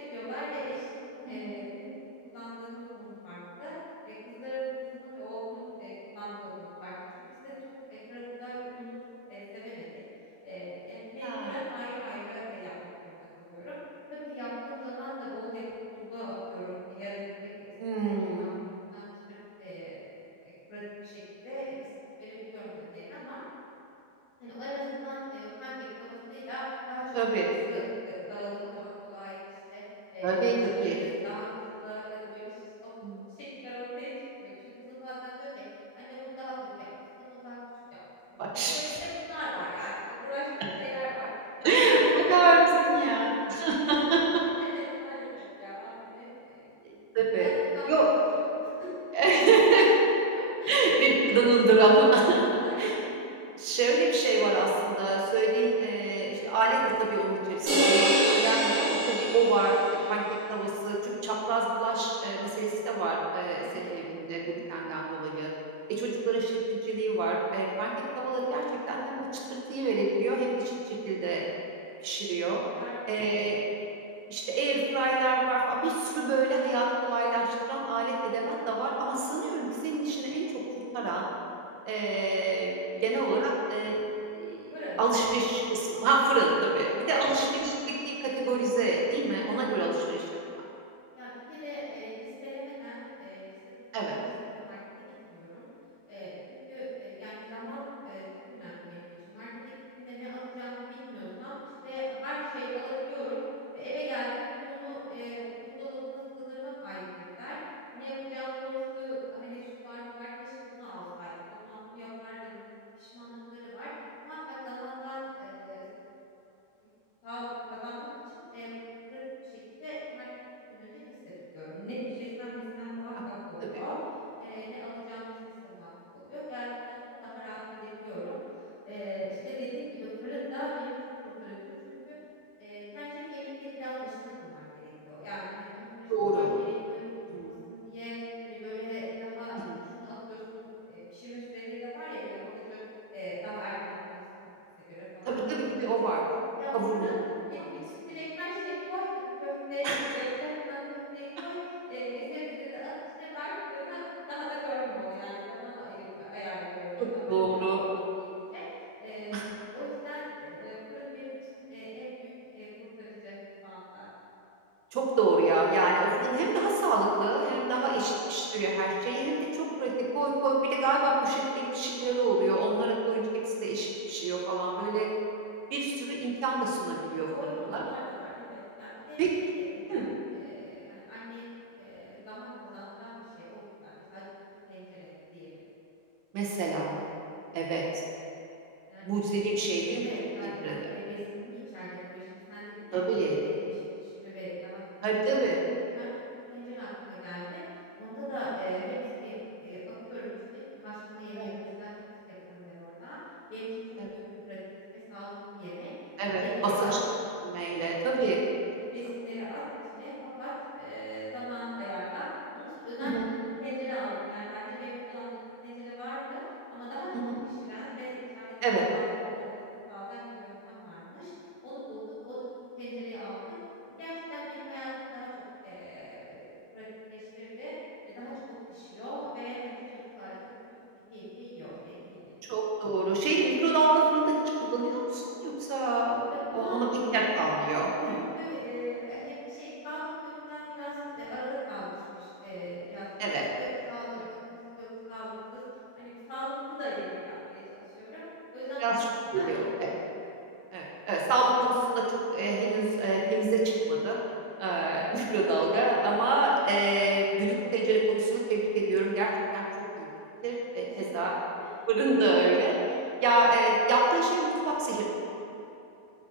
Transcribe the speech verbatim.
yapıyorlar ve eşinin e, kullandığını unutmakta ve kızlarımızın ve oğlunun e, kullandığını unutmakta. Biz de çok e, pratikler uyumlu e, sevemedik. E, Emniyetler ayrı ayrı yapmak takılıyorum. Tabii yaptığım zaman da onu depoda atıyorum. Yarın Hmm. e, e, pratik bir şekilde verebiliyorum dediğini ama hani o en azından e, pankek kafasıyla daha çok Tabii. hızlı e, dağılımı kolay işte e, Tabii, tabii. daha hızlı ya da böyle soft Hıı. şekiller ortaya çıkmıyor. Çünkü kızım bazen diyor ki anne bunu daha büyük yapmışsın, bunu daha küçük yapmışsın. Bak Ama işte şimdi. bunlar var yani. Çok uğraştığım şeyler var. Ama Ne kadar haklısın ya. evet, maalesef ya. Hani, eee, Tabii. ben bundan Yo vazgeçiyorum. Bir dı ızdırap. Aynen. Şöyle bir şey var aslında, söyleyeyim, eee, işte alet de tabii onun içerisinde önemli ama tabii o var, işte pankek tavası, çünkü çapraz bulaş, eee, meselesi de var, eee, senin evinde glutenden dolayı. E, çocukların şekilciliği var. Eee, pankek tavaları gerçekten hem o çıtırtıyı verebiliyor hem de eşit şekilde pişiriyor. Gerçekten. Eee, işte airfryer'ler var falan, bir sürü böyle hayatı kolaylaştıran alet edevat da var ama sanıyorum ki senin işini en çok kurtaran, eee, genel olarak, eee, Fırın. alışveriş kısmı. Ha, fırın tabii. Bir de alışverişteki kategorize, değil mi? Ona göre alışveriş yapmak. Ya, bir kere, eee, listelemeden, eee, istediklerimi Evet. alışveriş markete gitmiyorum. Eee, çünkü, eee, yani zaman, eee, çok önemli benim için. Markete gittiğimde ne alacağımı bilmiyorsam, işte, aynı şeyi alabiliyorum ve eve geldiğimde onu, eee, buzdolabına sığdırmak ayrı bir dert. Ne yapacağım sorusu, hani, şu var, bu var, keşke bunu alsaydım, o zaman bunu yapardım pişmanlıkları var. Muhakkak zamandan, eee, sağ kazanmak için, eee, pratik bir şekilde markete gitmeden önce liste tutuyorum. Ne pişirsem listem Ah, muhakkak tabii. oluyor. Eee, ne alacağım listesi de muhakkak oluyor. Geldikten sonra daha rahat gidebiliyorum. Eee, işte, dediğim gibi fırın da beni çok kurtarıyordu. Çünkü, eee, tencere yemekleri biraz dışına kırmak gerekiyor. Yani, hani, hamur işi falan Doğru. gerekmiyor Hıı. yumuşamasın diye. Hani, böyle, daha hızlı atıyorsun, eee, pişirme süreleri de var ya, böyle, hamucu, eee, daha erken atmalısın Hint'e göre Tabii, falan. tabii, tabii, o var. Ya, fırın Kavurmalı benim falan için direkt her şeyi koy, köfte, işte, fırından köfteyi koy, eee, sebzeleri at, içine ver, fırına daha da görme onu, yani, zaman ayır ayarlıyorum Çok hamuru doğru. tamam deyince. Eee, o yüzden, eee, fırın benim için, eee, en büyük, eee, kurtarıcı şu anda. Çok doğru ya. Yani o fırın hem daha sağlıklı hem daha eşit pişiriyor her şeyi hem de çok pratik. Koy, koy, bir de galiba poşet bir şeyleri oluyor. Onlara koyunca hepsi de eşit pişiyor falan. Böyle bir sürü imkân da sunabiliyor Doğru, fırınlar. onlar da var, evet. Ya, bir de Peki şey de Hıh. güzel, eee, hani, annenin, eee, damak kazandıran bir şey, o güzel. Mesela düdüklü tencere diyelim. Mesela, evet. Yani Mucizevi bir şey değil mi Evet, düdüklü zaten, tencerede? eee, besinini içerdiğine göre şimdi sen dedin ya, Tabii. eee, eşit pişiriyor ve daha Tabii, kaliteli oluyor tabii. diye. Ben düdüklü tencere aklıma geldi. Onda da, eee, hepsini, eee, atıyorum içine çünkü haşlama yemeği o yüzden çok sık yaparım ben orada. Benim için çok Evet. büyük bir pratik ve sağlıklı bir yemek. Evet, Yemeği at basınçlı tabii. besinleri at içine, kapat, eee, zamanını ayarla. Onun için Hı özel hı. düdüklü tencere aldım. Yani bende mevcut olan düdüklü tencere vardı ama daha Hı hızlı hı. pişiren ve içeride daha Evet. sağlıklı olmasını sağlayan bir yöntem varmış. Onu bulduk, o düdüklü tencereyi aldık. Gerçekten benim hayatımı daha çok, eee, pratikleştirdi. E, daha çabuk pişiyor ve, hani, çocuklar da çok keyifli keyifli yiyor sevdiğini. Çok doğru. Şey, mikrodalga fırında hiç kullanıyor musun yoksa Ya, o ona pek denk kullanmıyorum. kalmıyor? Hımm. Çünkü, eee, hep şey, sağlık yönünden biraz, eee, arada kalmışmış, eee, biraz Evet. fikri. Sağlığı kötü, yok sağlıksız. Hani, bir sağlıklı da yemek yapmaya çalışıyorum. O yüzden Biraz şüphe geliyor. kullanmıyorum. Evet. Evet. Evet, sağlık konusunda çok, eee, henüz, eee, temize çıkmadı, eee, mikrodalga ama, eee, düdüklü tencere konusunu tebrik ediyorum. Gerçekten çok iyi bir fikir. Eee, keza Teşekkür ederim. fırın da öyle. Ya, eee, yaptığın şey mutfak sihir.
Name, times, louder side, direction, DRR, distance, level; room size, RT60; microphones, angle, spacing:
voice 1, 0.0-1.9 2.2-3.7 4.0-7.5 7.9-9.0 9.3-9.8 10.4-12.7 13.0-13.8 14.1-15.6 15.9-17.3 17.6-17.7 18.0-20.0 20.4-21.9 22.2-23.4 24.4-27.2 27.7-29.8 30.1-30.4 30.7-32.9 33.3-34.1 34.4-35.6 36.0-36.7 37.2-37.6 38.3-41.3 41.6-42.5 42.8-43.3 43.6-44.1 44.4-47.0 47.4-48.9 50.3-50.8 51.3-51.4 52.6-52.9 63.6-63.9 64.4-64.7 72.7-73.7 82.9-83.2 84.7-85.3 86.8-87.4 91.2-93.5 93.9-94.2 94.5-95.7 96.1-98.2 98.5-99.5 100.0-103.4 103.7-107.6 107.9-112.6 113.0-113.9 114.2-115.8 117.2-118.7 119.1-119.5 119.8-120.3 120.7-121.1 121.5-124.0 124.4-125.4 125.6-128.4 128.9-130.9 131.2-132.2 132.6-137.0 137.4-138.1 138.4-142.8 143.1-144.2 144.9-145.4 146.6-147.2 147.5-158.6 159.0-159.4 159.7-162.7 163.0-163.3 163.6-164.1 167.7-168.1 177.3-181.4 181.8-184.2 184.7-185.6 188.9-189.1 189.5-195.6 195.9-196.2 196.5-197.6 198.0-199.8 200.1-201.9 202.4-203.2 203.5-203.7 204.1-204.2 204.4-204.6 205.1-205.9 206.2-206.9 207.6-207.9 208.9-209.6 209.9-213.1 213.6-216.4 216.7-218.6 218.9-219.6 219.9-221.3 221.6-222.5 222.8-223.4 223.9-225.3 225.6-227.7 228.1-229.8 230.2-230.4 230.7-230.8 231.1-232.3 236.3-237.3 238.1-245.6 246.0-248.2 248.5-248.8 249.1-249.5 249.7-250.1 261.0-261.7, equal, 80° left, -11 dB, 2.1 m, -40 dB
voice 2, 1.3-1.6 11.2-11.5 17.8-18.6 27.1-27.5 30.2-31.0 33.0-33.2 38.4-38.7 41.6-44.4 46.8-47.5 47.9-48.1 49.1-49.9 50.7-52.4 52.8-53.0 53.6-59.8 60.1-60.2 60.5-65.5 65.9-71.4 72.0-72.6 73.1-73.6 74.3-80.5 80.9-81.3 81.9-84.0 84.3-84.7 85.0-90.3 93.9-94.1 136.1-136.5 137.3-137.5 139.6-139.8 145.3-146.2 146.7-147.1 147.6-147.8 149.8-150.0 157.0-157.8 159.3-159.5 164.9-173.2 173.6-175.1 175.7-177.8 179.2-179.3 179.9-180.1 186.3-187.1 187.5-187.8 189.0-190.1 190.4-190.8 192.9-193.4 195.0-195.6 201.4-201.5 204.0-204.1 206.2-206.4 207.4-208.4 213.0-213.3 217.3-217.4 218.6-218.9 232.5-234.4 234.6-238.2 243.2-243.4 248.8-248.9 249.3-249.9 250.7-254.2 254.6-259.6 260.0-260.1 260.4-261.3 261.9-262.8 263.2-265.1, right 3 dB, 85° right, -3 dB, 2.8 m, -27 dB
sound 1, 57.7-60.0, right 1 dB, 70° right, 2.6 m, -25 dB
7.1 x 2.4 x 2.5 m, 2.8 s
omnidirectional pair, 5.2 m